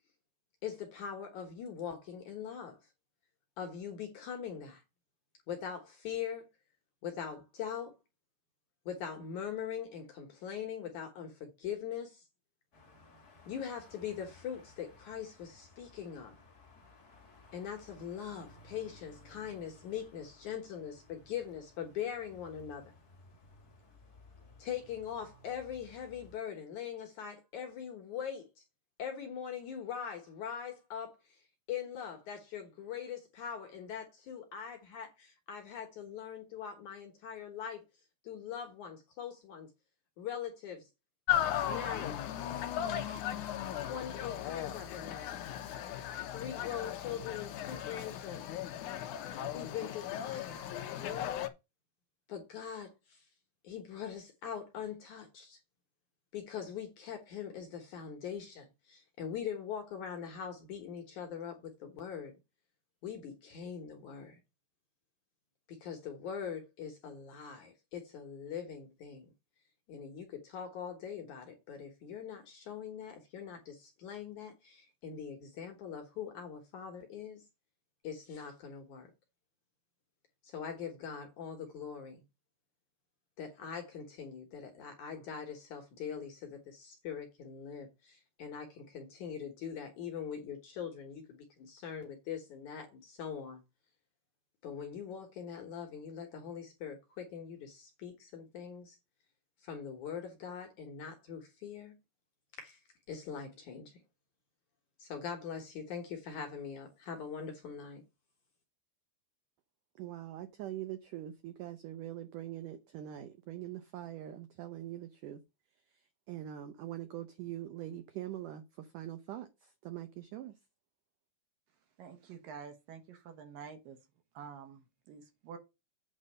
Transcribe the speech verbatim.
It's the power of you walking in love, of you becoming that without fear, without doubt, without murmuring and complaining, without unforgiveness. You have to be the fruits that Christ was speaking of. And that's of love, patience, kindness, meekness, gentleness, forgiveness, forbearing one another. Taking off every heavy burden, laying aside every weight. Every morning you rise, rise up in love. That's your greatest power. And that too, I've had, I've had to learn throughout my entire life through loved ones, close ones, relatives. Oh, I felt like I told one three grown children and two grandchildren. But God, He brought us out untouched because we kept Him as the foundation. And we didn't walk around the house beating each other up with the word. We became the word. Because the word is alive. It's a living thing. And you could talk all day about it. But if you're not showing that, if you're not displaying that in the example of who our Father is, it's not going to work. So I give God all the glory that I continue, that I die to self daily so that the Spirit can live. And I can continue to do that even with your children. You could be concerned with this and that and so on. But when you walk in that love and you let the Holy Spirit quicken you to speak some things from the Word of God and not through fear, it's life-changing. So God bless you. Thank you for having me up. Have a wonderful night. Wow, I tell you the truth. You guys are really bringing it tonight, bringing the fire. I'm telling you the truth. And um, I want to go to you, Lady Pamela, for final thoughts. The mic is yours. Thank you, guys. Thank you for the night. This, um, these work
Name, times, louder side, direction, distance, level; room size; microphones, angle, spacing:
voice 1, 0.6-2.8 3.6-4.8 5.5-6.5 7.0-8.0 8.9-12.3 13.5-16.4 17.5-22.8 24.6-28.6 29.0-31.4 31.7-37.8 38.2-39.7 40.2-40.9 41.6-42.3 43.8-45.4 46.3-48.6 49.5-50.6 52.3-53.2 53.6-55.6 56.3-62.4 63.0-64.4 65.7-69.3 69.9-77.4 78.0-79.1 80.4-82.2 83.4-93.6 94.6-99.0 99.6-101.9 102.5-102.8 103.1-104.0 105.0-108.0, left 8 dB, 60° left, 2.1 m, -42 dB
sound 1, 12.7-26.3, left 2 dB, 40° left, 1.4 m, -59 dB
sound 2, 41.3-51.5, left 11 dB, 80° left, 1.7 m, -37 dB
voice 2, 110.0-115.4 116.3-120.5, right 12 dB, 80° right, 1.8 m, -43 dB
voice 3, 122.0-124.0 124.3-125.6, right 6 dB, 65° right, 2.6 m, -48 dB
8.8 x 4.0 x 6.5 m
omnidirectional pair, 4.8 m